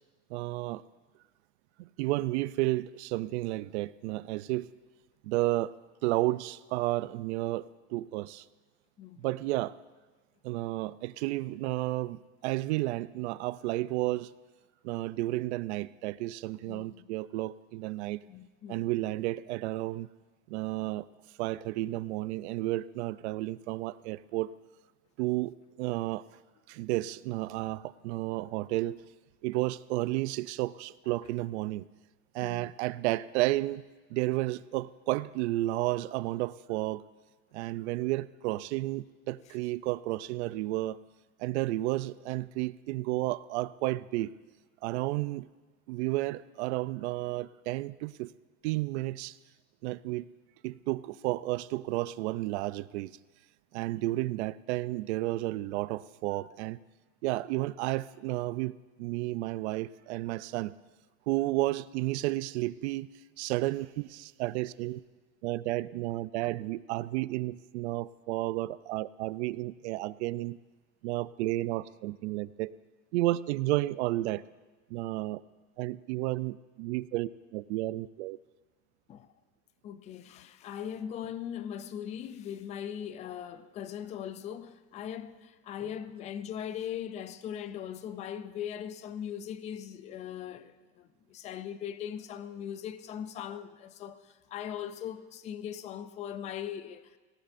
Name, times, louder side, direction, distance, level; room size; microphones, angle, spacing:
voice 1, 0.3-0.8 1.8-4.7 5.2-5.7 6.0-8.4 9.2-9.7 10.4-14.3 14.8-18.2 18.7-20.1 20.5-21.1 21.4-24.5 25.2-26.2 26.7-29.0 29.4-31.9 32.3-33.8 34.1-37.0 37.5-41.0 41.4-44.3 44.8-45.5 45.9-48.3 48.6-49.4 49.8-50.3 50.6-53.1 53.7-56.8 57.2-60.7 61.3-63.1 63.4-65.0 65.4-70.6 71.0-72.7 73.1-74.4 74.9-75.4 75.8-78.4, right 18 dB, 85° right, 0.5 m, -32 dB
voice 2, 16.7-17.1 18.3-18.9 32.4-32.7 79.1-79.3 79.8-97.2, left 9 dB, 20° left, 0.4 m, -40 dB
19.0 x 17.0 x 2.6 m
supercardioid pair, 155°, 33 cm